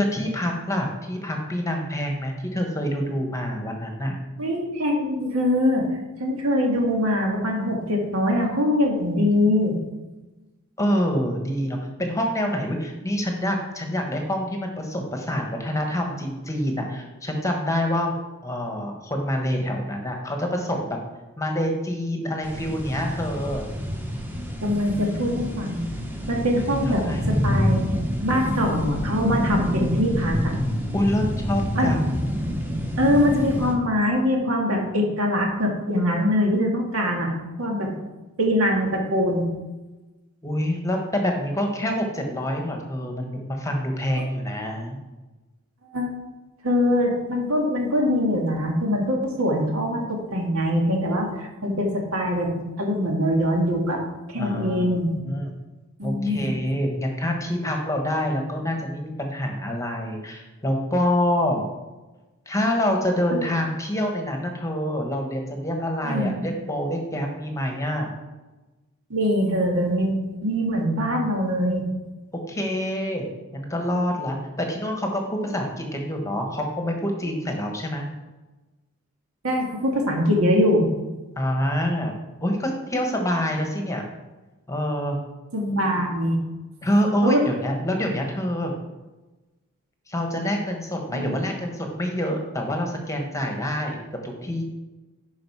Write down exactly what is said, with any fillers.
ที่พักล่ะที่พักปีนังแพงไหมที่เธอเคยดูดูมาวันนั้นน่ะไม่แพงเธอฉันเคยดูมาประมาณหกเจ็ดร้อยอะห้องอย่างดีเออดีเนาะเป็นห้องแนวไหนเว้ยนี่ฉันอยากฉันอยากได้ห้องที่มันผสมผสานวัฒนธรรมจีนๆอ่ะฉันจำได้ว่าเออคนมาเลย์แถวนั้นอ่ะเขาจะผสมแบบมาเลย์จีนอะไรฟิลเนี้ยเธอกำลังจะพูดฟังมันเป็นห้องแบบสไตล์บ้านเก่าอะเขามาทำเป็นที่พักอะอุ้ยเลิศชอบมันจังเออมันจะมีความไม้มีความแบบเอกลักษณ์แบบอย่างนั้นเลยที่เธอต้องการอะความแบบปีนังตะโกน อุ้ยแล้วแต่แบบนี้ก็แค่หกเจ็ดร้อยเหรอเธอมันดูมันฟังดูแพงอยู่นะเธอมันก็มันก็ดีอยู่นะคือมันก็สวยเขามันตกแต่งไงเพียงแต่ว่ามันเป็นสไตล์แบบอารมณ์เหมือนเราย้อนยุคอะแค่อ่นั้นเองาโอเคอืมงั้นค่าที่พักเราได้แล้วก็น่าจะไม่มีปัญหาอะไรแล้วก็ถ้าเราจะเดินทางเที่ยวในนั้นนะเธอเราเรียกจะเรียกอะไรอ่ะเรียกโบกเรียกแก๊ปมีไหมอ่ะมีเธอมีมีเหมือนบ้านเราเลยโอเคงั้นก็รอดละแต่ที่นู่นเขาก็พูดภาษาอังกฤษกันอยู่เนาะเขาคงไม่พูดจีนใส่เราใช่ไหม ได้พูดภาษาอังกฤษเยอะอยู่อ่าโอ้ยก็เที่ยวสบายแล้วสิเนี่ยเออสบายเธอโอ้ยเอ้ยเดี๋ยวเนี้ยแล้วเดี๋ยวเนี้ยเธอเราจะแลกเงินสดไหมหรือว่าแลกเงินสดไม่เยอะแต่ว่าเราสแกนจ่ายได้เกือบทุกที่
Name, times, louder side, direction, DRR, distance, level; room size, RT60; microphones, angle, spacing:
voice 1, 0.0-4.1 10.8-18.2 18.4-21.0 21.4-23.7 26.6-26.7 27.0-27.3 30.9-32.1 40.4-45.0 54.3-55.5 56.0-61.7 62.5-68.1 72.5-73.3 73.5-78.1 81.4-82.1 82.4-84.0 84.7-85.2 86.8-88.7 90.1-94.0 94.2-94.6, equal, 15° left, 2 dB, 1.1 m, -26 dB
voice 2, 4.4-5.9 6.2-9.7 24.6-25.8 26.3-27.8 28.2-30.5 31.7-31.9 33.0-37.3 37.6-37.9 38.4-39.5 45.9-46.1 46.6-54.0 54.3-55.1 56.0-56.5 63.3-63.4 66.0-66.4 69.1-71.9 79.4-80.8 85.5-86.4 87.2-87.4 91.1-91.3, left 1 dB, 75° right, 1 dB, 1.9 m, -23 dB
sound 1, 22.4-33.7, equal, 10° right, 1.1 m, -27 dB
11.5 x 4.9 x 4.7 m, 1.1 s
head